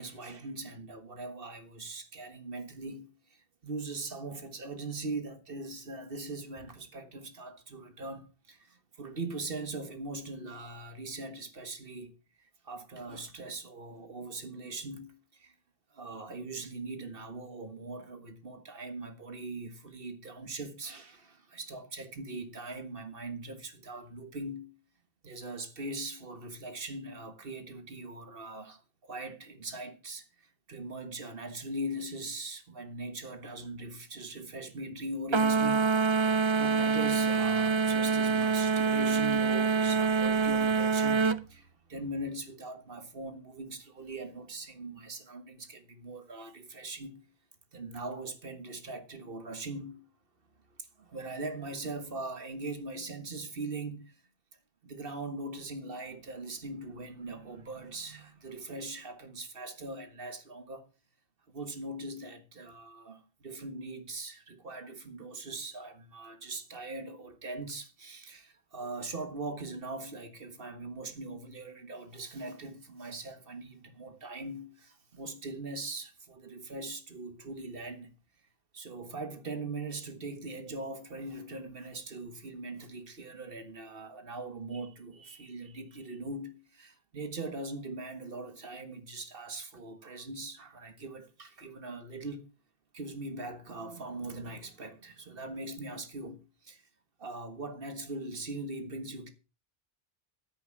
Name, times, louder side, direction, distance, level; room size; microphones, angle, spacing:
voice 1, 0.0-15.5 15.9-24.8 25.2-36.3 36.6-47.3 47.7-50.1 51.0-54.2 54.8-60.9 61.5-78.1 78.7-92.5 92.9-96.9 97.2-99.3, right 2 dB, 60° right, 1.7 m, -41 dB
sound 1, 35.3-41.4, right 5 dB, 35° right, 0.5 m, -26 dB
10.5 x 8.1 x 6.0 m
omnidirectional pair, 1.1 m